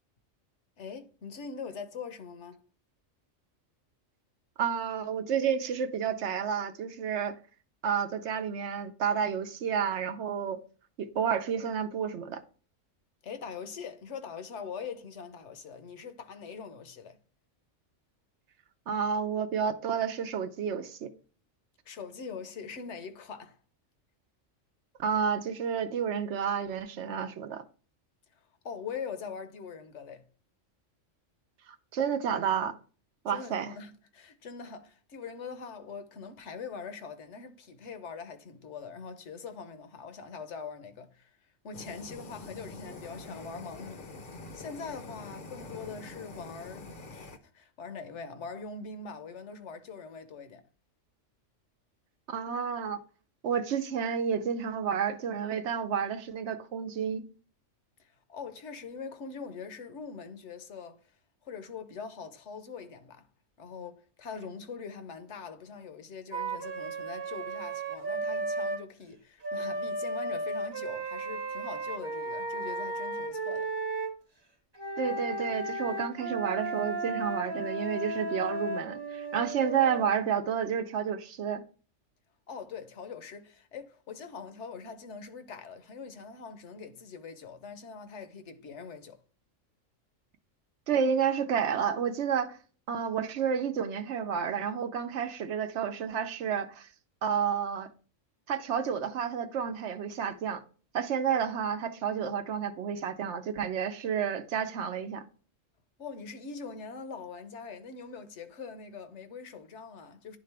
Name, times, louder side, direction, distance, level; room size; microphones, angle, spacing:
voice 1, 0.8-2.6 13.2-17.2 21.9-23.6 28.3-28.4 28.6-30.2 33.3-41.3 41.6-44.1 44.5-50.7 58.0-61.0 61.4-63.3 63.6-73.7 82.5-89.2 106.0-110.4, left 5 dB, 65° left, 1.1 m, -43 dB
voice 2, 4.6-7.4 7.8-10.6 11.0-12.4 18.9-21.1 25.0-27.6 31.9-32.8 33.2-33.7 52.3-53.0 53.4-57.2 75.0-81.6 90.9-92.6 92.9-96.9 97.2-97.9 98.5-100.6 100.9-105.2, right 7 dB, 65° right, 0.9 m, -30 dB
Fire, 41.7-47.4, left 2 dB, 45° left, 0.8 m, -45 dB
Wind instrument woodwind instrument, 66.3-68.8 69.4-74.1 74.7-80.1, right 2 dB, 20° right, 0.9 m, -34 dB
10.5 x 3.7 x 3.3 m
omnidirectional pair, 1.3 m